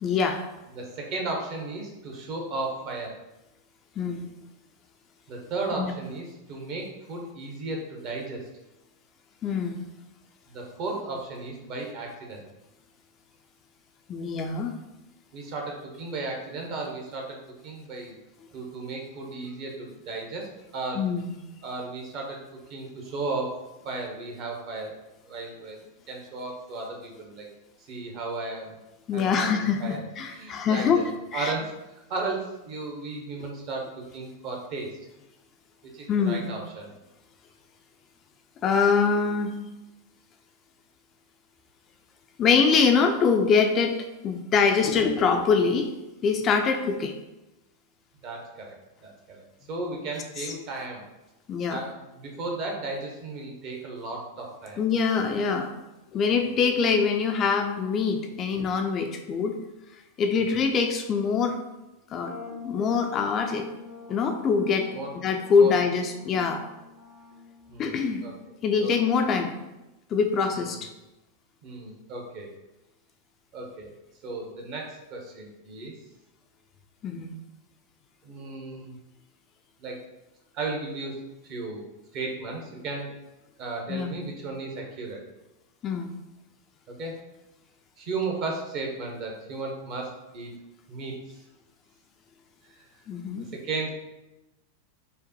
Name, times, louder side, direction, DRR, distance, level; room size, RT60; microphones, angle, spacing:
voice 1, 0.0-0.4 4.0-4.3 5.8-5.9 9.4-9.8 14.1-14.7 21.0-21.4 29.1-31.0 31.3-31.5 36.1-36.5 38.6-39.6 42.4-44.0 44.2-45.9 46.2-47.1 51.5-51.8 54.8-55.7 56.1-59.6 60.2-61.6 62.1-62.3 62.6-63.7 64.1-64.9 65.2-66.6 67.8-68.2 68.6-69.5 70.1-70.9 77.0-77.3 83.9-84.1 85.8-86.1 93.1-93.4, left 5 dB, 30° left, 4 dB, 0.3 m, -24 dB
voice 2, 0.7-3.2 5.3-8.4 10.5-12.4 15.3-18.1 18.5-21.0 21.6-22.4 22.7-23.6 23.8-25.0 25.2-27.5 27.9-28.8 29.1-31.0 31.3-34.9 35.8-36.9 48.2-51.1 51.7-54.8 60.3-60.6 64.9-65.1 65.5-65.7 67.7-68.3 68.8-68.9 70.5-70.8 71.6-72.5 73.5-73.9 74.2-75.9 78.2-79.0 79.8-80.0 80.5-81.8 82.1-83.1 83.6-85.2 86.9-87.1 88.0-90.5 90.9-91.4 92.7-92.8 93.3-93.9, right 3 dB, 40° right, 1 dB, 0.9 m, -35 dB
sound 1, 62.2-69.9, left 4 dB, 80° right, 1.0 m, -46 dB
5.2 x 2.1 x 2.8 m, 1.0 s
figure-of-eight pair, 90°, 0 cm